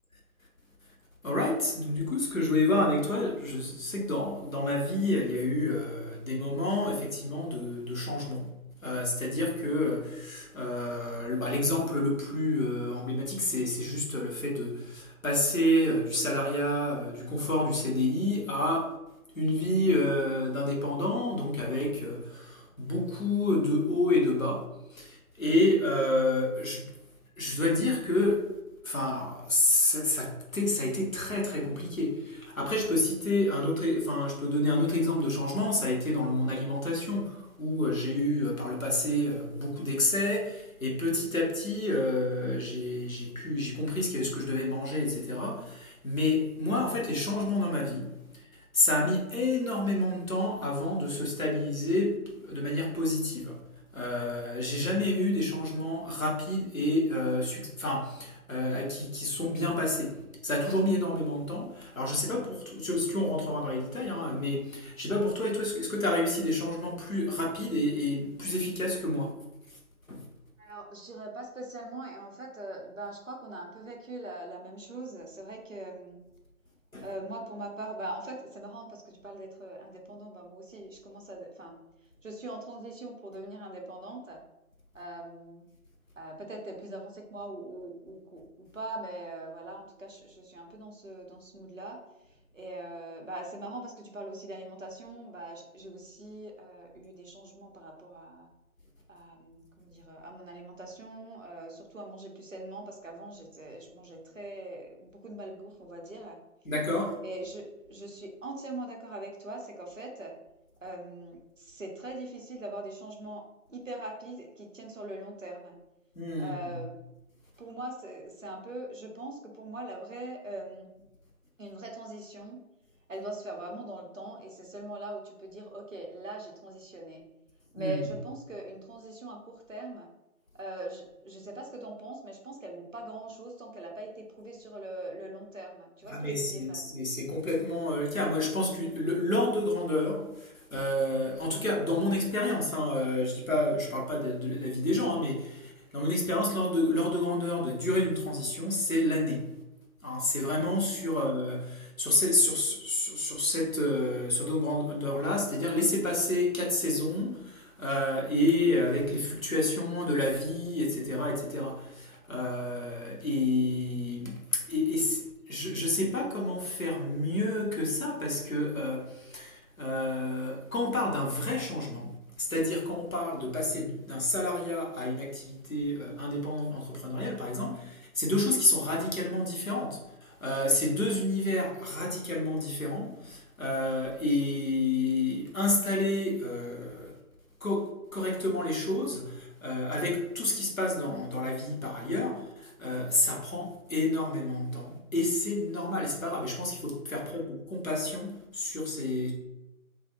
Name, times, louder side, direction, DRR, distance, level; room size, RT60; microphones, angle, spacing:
voice 1, 1.2-8.5 8.8-18.9 19.3-24.6 24.9-26.9 27.4-28.4 28.8-48.0 48.7-53.6 53.9-69.3 70.1-70.3 76.9-77.1 106.6-107.2 116.2-116.8 127.8-127.9 136.1-149.5 150.0-172.1 172.4-187.1 187.6-199.3, left 2 dB, 65° left, -2 dB, 0.9 m, -29 dB
voice 2, 70.6-76.2 77.0-81.8 82.2-84.4 84.9-85.6 86.2-92.0 92.5-98.5 99.1-106.4 107.2-110.3 110.8-113.4 113.7-115.8 116.4-116.9 117.6-120.9 121.6-122.6 123.1-127.2 127.7-130.1 130.6-136.8 197.1-197.4, right 2 dB, 60° right, 1 dB, 0.6 m, -42 dB
2.4 x 2.0 x 2.8 m, 0.94 s
figure-of-eight pair, 175°, 44 cm